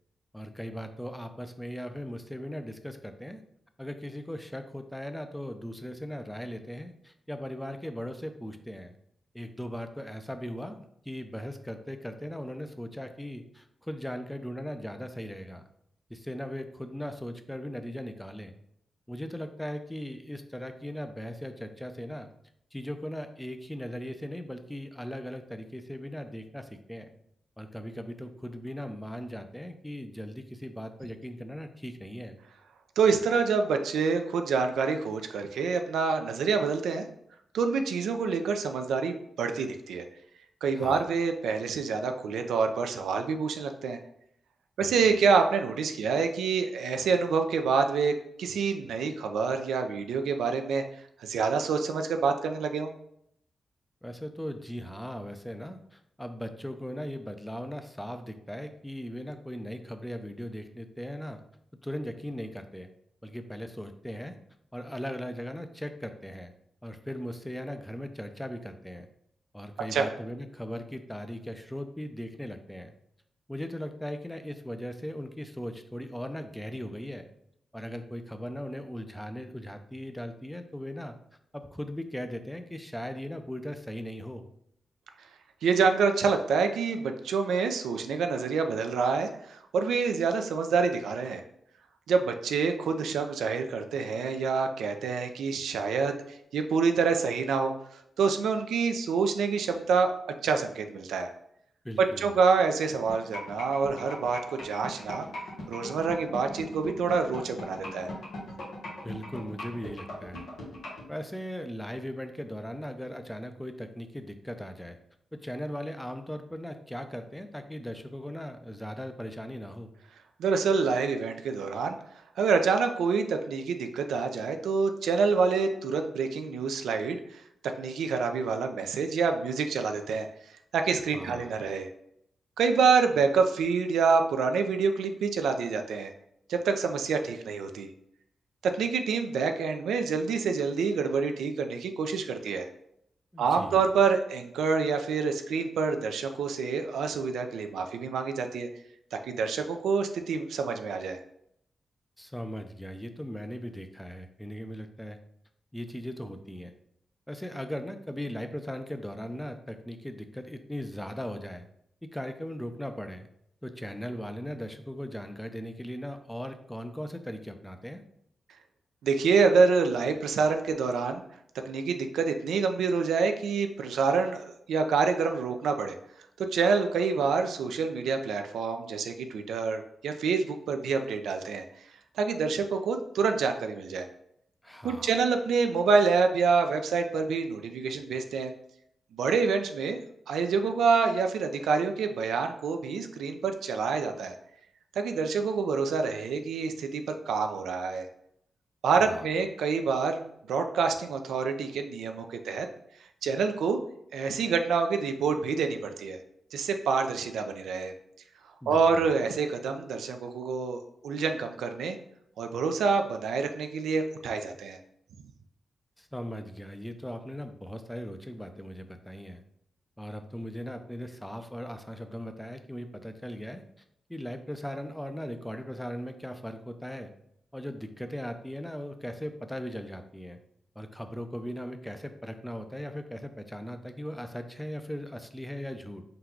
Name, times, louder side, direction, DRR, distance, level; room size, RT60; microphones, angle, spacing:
voice 1, 0.3-3.4 3.8-8.9 9.3-15.6 16.1-18.5 19.1-22.3 22.7-27.1 27.6-32.4 40.7-41.1 44.8-45.2 54.0-61.4 61.8-62.9 63.2-64.4 64.7-66.5 66.8-69.1 69.5-72.9 73.5-77.3 77.7-81.2 81.5-84.4 101.8-102.3 109.0-110.5 111.1-115.0 115.3-119.9 131.1-131.5 143.3-143.8 152.2-155.2 155.7-156.7 157.3-161.7 162.0-163.3 163.6-168.0 184.6-185.1 199.0-199.3 208.6-209.1 216.0-219.4 220.0-223.6 224.1-227.1 227.5-230.4 230.8-236.0, equal, 5° left, 8 dB, 0.5 m, -38 dB
voice 2, 33.0-37.1 37.5-40.0 40.6-44.0 44.8-50.8 51.2-52.9 69.9-70.1 85.6-91.4 92.1-96.2 96.5-100.1 100.4-101.3 102.0-105.3 105.7-108.1 120.4-122.0 122.4-127.2 127.6-130.3 130.7-131.9 132.6-136.1 136.5-137.9 138.6-142.7 143.4-148.7 149.1-151.2 169.0-171.2 171.7-176.0 176.4-181.6 182.2-184.1 184.8-188.5 189.1-190.0 190.3-194.3 195.0-198.1 198.8-200.2 200.5-202.7 203.2-203.8 204.1-206.2 206.5-207.9 208.7-212.0 212.4-214.8, right 5 dB, 90° right, 6 dB, 0.3 m, -27 dB
sound 1, 103.1-111.0, left 1 dB, 90° left, 1.1 m, -39 dB
3.8 x 2.3 x 4.4 m, 0.72 s
cardioid pair, 60°, 0 cm